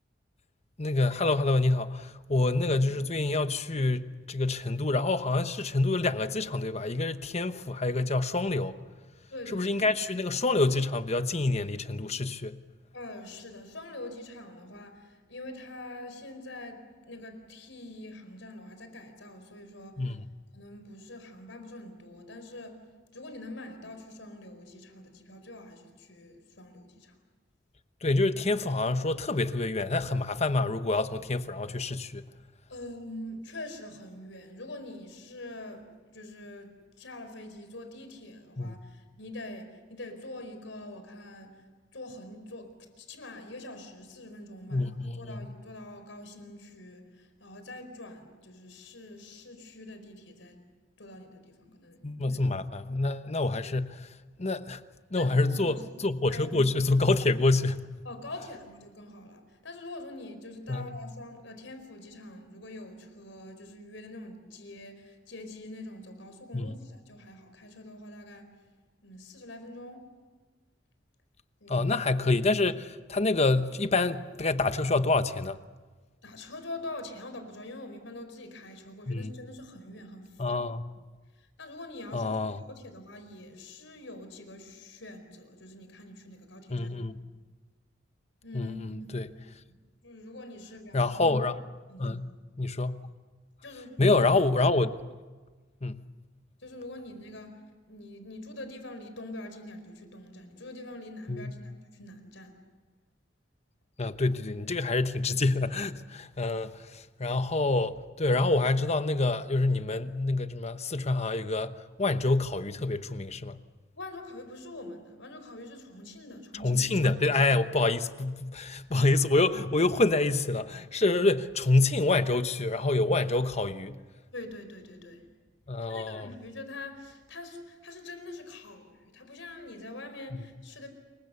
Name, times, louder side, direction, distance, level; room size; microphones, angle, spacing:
voice 1, 0.8-8.8 9.5-12.6 20.0-20.2 28.0-32.3 38.6-38.7 44.7-45.4 52.0-54.1 54.4-54.8 55.1-57.9 60.7-61.0 66.5-66.7 71.7-75.6 79.1-79.3 80.4-80.8 82.1-82.6 86.7-87.2 88.5-88.7 89.1-89.3 90.9-91.6 92.0-92.3 92.6-93.0 94.0-94.9 95.8-96.0 101.3-101.5 104.0-113.6 116.6-124.0 125.7-126.3, left 2 dB, 35° left, 1.0 m, -27 dB
voice 2, 9.3-9.7 12.9-20.2 20.5-22.8 23.1-27.2 32.7-41.6 41.9-50.6 51.0-52.2 55.1-55.8 56.3-56.5 58.0-68.5 69.0-70.1 71.6-71.9 76.2-80.6 81.3-82.4 82.7-86.9 88.4-89.1 89.7-89.8 90.0-91.1 91.9-92.2 93.6-94.2 96.6-97.6 97.9-102.6 113.9-117.2 124.3-125.2 125.9-130.9, left 2 dB, 85° left, 4.7 m, -44 dB
28.0 x 23.0 x 7.0 m
head